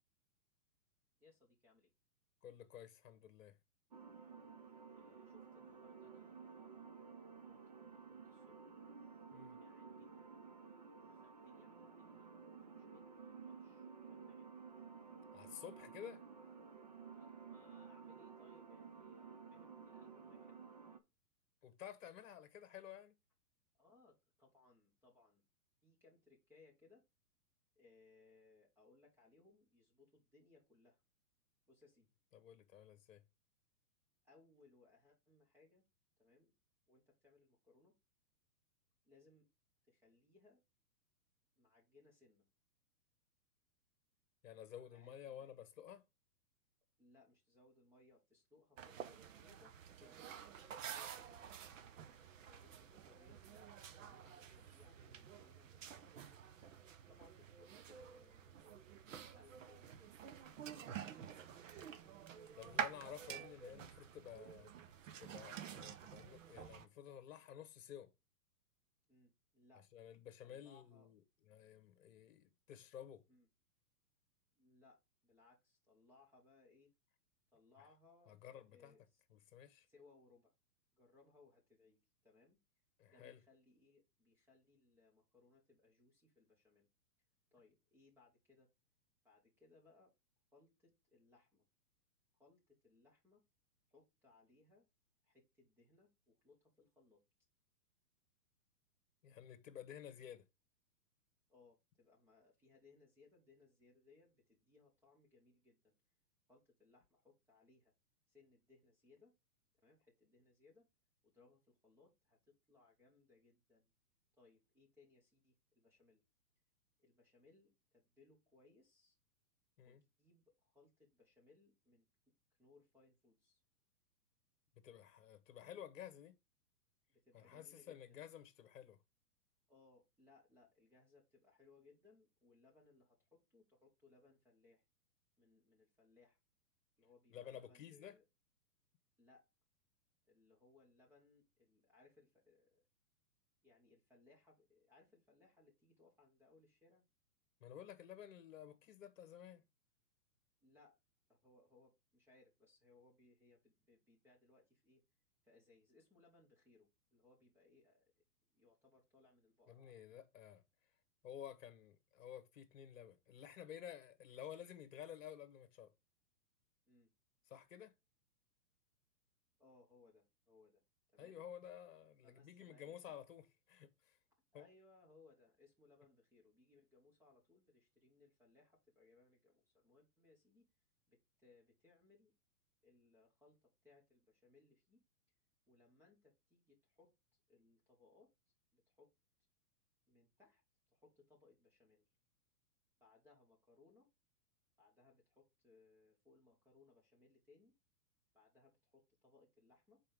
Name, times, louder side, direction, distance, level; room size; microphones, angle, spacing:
voice 1, 1.2-1.9 4.9-7.0 7.4-8.7 9.3-10.3 11.1-13.2 13.5-14.5 17.1-20.6 23.7-25.4 25.8-27.0 27.7-31.0 31.7-32.1 34.2-35.8 36.2-36.5 36.9-37.9 39.0-39.5 39.8-40.6 41.6-42.5 44.8-45.6 47.0-50.3 50.8-52.2 52.4-58.8 59.3-60.7 60.9-62.8 63.2-64.1 65.5-65.7 69.1-69.9 70.4-71.1 73.3-73.5 74.5-76.9 77.5-78.4 78.7-79.2 79.8-80.5 80.9-82.6 83.1-86.9 87.5-88.7 89.2-90.1 90.5-91.6 92.4-93.4 93.9-94.9 95.2-97.2 101.5-105.9 106.5-107.9 108.3-109.4 109.8-110.9 111.2-113.9 114.4-116.2 117.0-119.2 119.8-122.0 122.6-123.6 127.1-128.2 129.7-134.8 135.4-136.4 137.0-138.2 139.2-139.5 140.3-142.8 143.6-147.0 150.6-151.0 151.3-155.0 155.4-158.1 158.5-160.2 166.9-167.1 169.6-170.8 171.1-171.4 172.2-173.2 174.5-180.7 181.1-182.3 182.8-185.0 185.7-187.1 187.5-188.3 188.7-189.1 190.1-190.6 190.9-192.1 193.0-194.1 194.8-197.7 198.3-200.0, left 3 dB, 5° right, 1.3 m, -69 dB
voice 2, 2.4-3.6 9.3-9.6 15.3-16.2 21.6-23.1 32.3-33.2 44.4-46.0 62.6-64.7 65.2-68.1 69.9-71.2 71.5-73.2 77.8-77.9 78.3-78.9 79.3-79.9 83.0-83.4 99.2-100.5 119.8-120.0 124.8-126.4 127.3-129.0 137.3-138.1 147.6-149.6 159.7-160.6 161.2-165.9 167.5-167.9 171.2-174.2 174.5-174.7, left 10 dB, 55° left, 1.4 m, -53 dB
sound 1, 3.9-21.0, right 5 dB, 30° right, 0.4 m, -54 dB
sound 2, 48.8-66.9, right 8 dB, 55° right, 0.9 m, -50 dB
5.5 x 4.4 x 5.2 m
hypercardioid pair, 155°, 47 cm